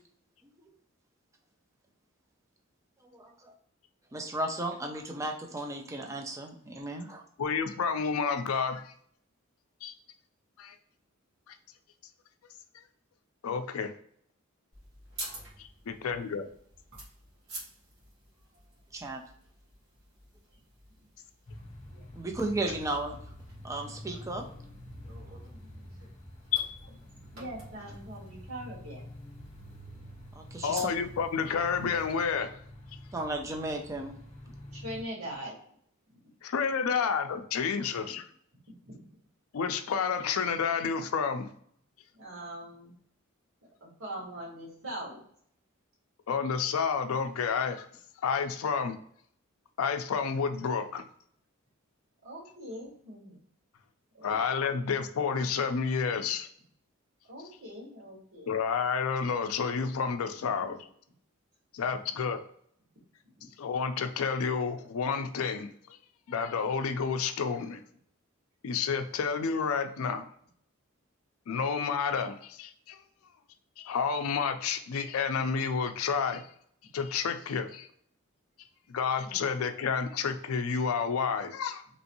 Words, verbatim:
Mister Russell, unmute your microphone and you can answer. Amen. Where are you from, woman of God? Okay. We thank God. Chat. We could hear you now. Um, speak up. Yes, I'm from the Caribbean. Okay, oh, are you from the Caribbean? Where? Sound like Jamaican. Trinidad. Trinidad, oh, Jesus. Which part of Trinidad are you from? Um, from on the south. On the south, okay. I, I from, I from Woodbrook. Okay. I lived there forty-seven years. Okay, okay. I don't know. So you from the south? That's good. I want to tell you one thing that the Holy Ghost told me. He said, tell you right now, no matter how much the enemy will try to trick you, God said they can't trick you. You are wise.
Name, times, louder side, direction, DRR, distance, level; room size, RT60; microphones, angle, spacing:
voice 1, 3.1-3.5 4.1-7.2 18.9-19.2 22.1-23.1 23.6-24.4 30.3-30.9 33.1-34.2, right 2 dB, 15° right, 2 dB, 0.4 m, -34 dB
voice 2, 7.4-8.9 9.8-9.9 10.6-10.7 11.5-11.6 13.4-13.9 15.6-16.5 26.5-26.7 30.6-32.5 36.4-38.2 39.5-41.5 46.3-47.9 48.2-49.0 49.8-51.0 54.2-56.5 58.5-60.8 61.7-62.4 63.6-66.0 66.3-67.8 68.6-70.3 71.5-73.0 73.8-76.4 76.9-77.9 78.9-81.8, left 6 dB, 90° left, 8 dB, 0.4 m, -30 dB
sound 1, 14.7-32.1, right 1 dB, 65° right, 1.4 m, -50 dB
sound 2, 21.5-35.0, left 1 dB, 35° left, 0.7 m, -47 dB
voice 3, 27.2-29.0 34.7-35.6 36.1-36.2 42.1-42.9 43.8-45.2 52.2-53.4 54.1-54.9 57.3-58.5 60.0-60.8 61.8-62.4 63.4-63.5 79.2-79.5, right 1 dB, 90° right, -4 dB, 1.5 m, -43 dB
3.0 x 2.6 x 2.8 m, 0.65 s
head